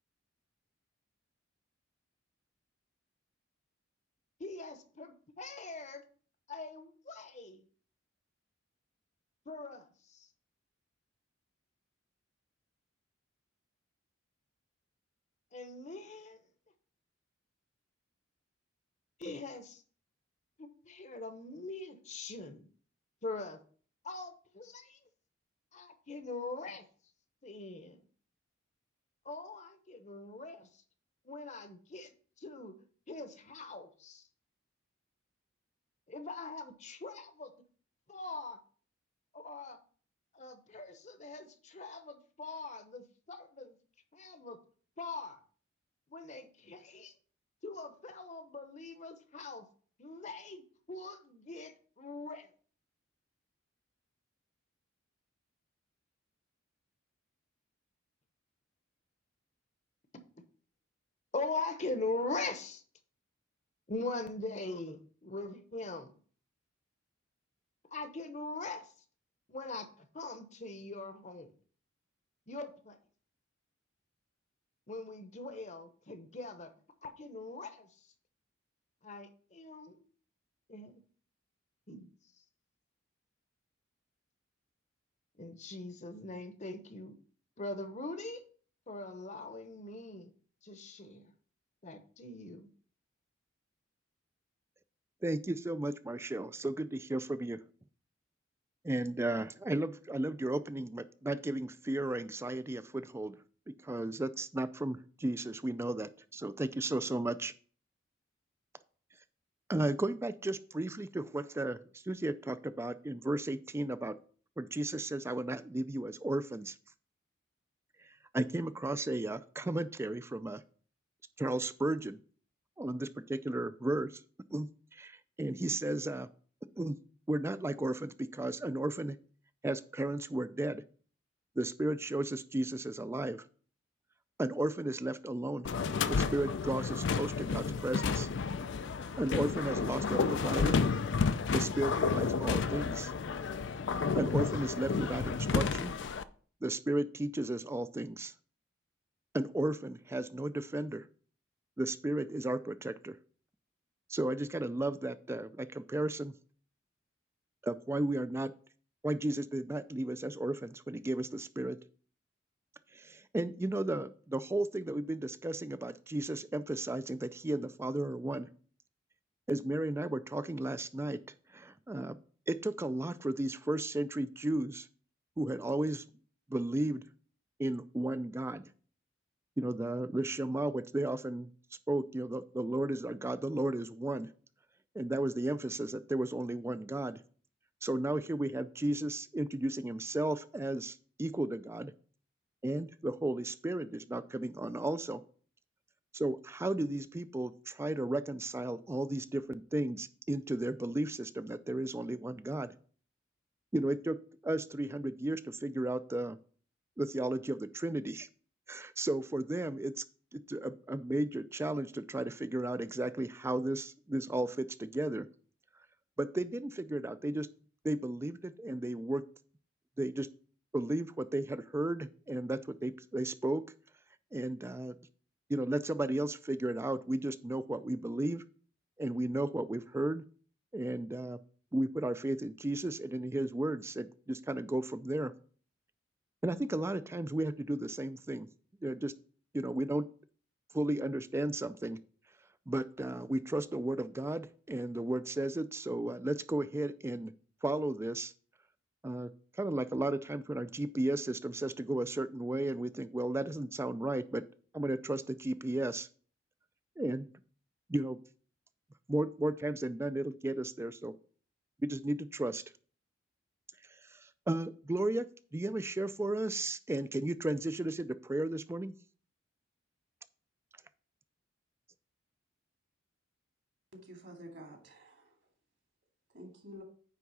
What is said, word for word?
He has prepared a way for us. And then he has prepared a mansion for us, a place I can rest in. Oh, I can rest when I get to his house. If I have traveled far, or a person has traveled far, the servants traveled far, when they came to a fellow believer's house, they could get rest. Oh, I can rest one day with him. I can rest when I come to your home, your place. When we dwell together, I can rest. I am at peace. In Jesus' name, thank you, Brother Rudy, for allowing me to share. Back to you. Thank you so much, Marshall. So good to hear from you. And uh, I loved I loved your opening, but not giving fear or anxiety a foothold, because that's not from Jesus. We know that. So thank you so, so much. Uh, going back just briefly to what uh, Susie had talked about in verse eighteen about where Jesus says, I will not leave you as orphans. I came across a uh, commentary from uh, Charles Spurgeon on this particular verse. And he says, uh, we're not like orphans because an orphan has parents who are dead. The Spirit shows us Jesus is alive. An orphan is left alone. The Spirit draws us close to God's presence. An orphan has lost a provider. The Spirit provides all things. An orphan is left without instruction. The Spirit teaches us all things. An orphan has no defender. The Spirit is our protector. So I just kind of love that uh, that comparison of why we are not, why Jesus did not leave us as orphans when he gave us the Spirit. And you know, the, the whole thing that we've been discussing about Jesus emphasizing that he and the Father are one. As Mary and I were talking last night, uh, it took a lot for these first century Jews who had always believed in one God. You know, the, the Shema, which they often spoke, you know, the, the Lord is our God, the Lord is one. And that was the emphasis, that there was only one God. So now here we have Jesus introducing himself as equal to God, and the Holy Spirit is now coming on also. So how do these people try to reconcile all these different things into their belief system that there is only one God? You know, it took us three hundred years to figure out the, the theology of the Trinity. So for them, it's, it's a, a major challenge to try to figure out exactly how this, this all fits together. But they didn't figure it out. They just, they believed it, and they worked, they just believed what they had heard, and that's what they, they spoke. And, uh, you know, let somebody else figure it out. We just know what we believe, and we know what we've heard, and uh, we put our faith in Jesus and in his words, and just kind of go from there. And I think a lot of times we have to do the same thing. You know, just, you know, we don't fully understand something, but uh, we trust the word of God, and the word says it. So uh, let's go ahead and follow this. Uh, kind of like a lot of times when our G P S system says to go a certain way, and we think, well, that doesn't sound right, but I'm going to trust the G P S. And, you know, more, more times than none, it'll get us there. So we just need to trust. Uh, Gloria, do you have a share for us? And can you transition us into prayer this morning? Thank you, Father God. Thank you,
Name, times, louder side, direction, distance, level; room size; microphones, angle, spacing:
voice 1, 4.4-6.0 6.5-7.7 9.5-10.3 15.5-16.4 19.2-19.8 20.6-22.6 23.2-23.6 24.0-25.0 25.7-26.8 27.4-28.0 29.2-30.8 31.2-32.7 33.1-34.2 36.1-37.5 38.1-38.6 39.3-39.8 40.3-43.8 44.1-44.6 45.0-45.4 46.1-47.1 47.6-49.7 50.0-52.5 60.1-60.2 61.3-62.8 63.9-66.1 67.9-68.9 69.5-71.5 72.5-73.0 74.9-76.7 77.0-78.1 79.0-80.1 80.7-81.0 81.9-82.1 85.4-87.2 87.6-88.4 88.9-90.3 90.6-91.2 91.8-92.7, left 3 dB, 35° left, 0.9 m, -42 dB
voice 2, 95.2-97.6 98.8-103.4 103.8-107.5 109.7-114.2 114.6-116.8 118.3-120.6 121.4-122.2 122.8-124.2 124.5-126.3 126.8-127.0 127.3-129.2 129.6-130.8 131.6-133.4 134.4-135.7 136.1-138.3 139.2-140.8 141.5-143.1 144.1-146.0 146.6-148.3 149.3-151.0 151.8-153.2 154.1-156.4 157.6-158.6 159.0-161.8 162.9-168.5 169.5-171.2 171.5-172.2 172.5-174.9 175.4-176.1 176.5-177.1 177.6-178.7 179.6-181.5 181.9-184.3 184.9-187.2 187.8-191.9 192.6-195.2 196.1-202.7 203.7-206.4 207.0-208.3 208.7-210.0 210.3-215.3 216.2-217.5 217.8-219.2 220.0-220.3 220.7-223.6 224.3-225.0 225.5-228.4 229.0-230.2 230.7-231.4 231.7-235.3 236.4-238.5 238.8-239.1 239.5-240.1 240.7-242.0 242.7-247.3 247.6-248.3 249.0-249.3 249.6-254.4 254.7-256.1 257.0-257.3 257.9-258.2 259.1-261.1 261.8-262.6 264.1-265.3 265.5-269.0, right 1 dB, 15° right, 0.3 m, -34 dB
sound 1, 135.6-146.2, left 5 dB, 65° left, 0.4 m, -31 dB
voice 3, 273.9-275.4 276.3-276.8, equal, 60° right, 2.3 m, -50 dB
9.3 x 3.5 x 5.5 m
head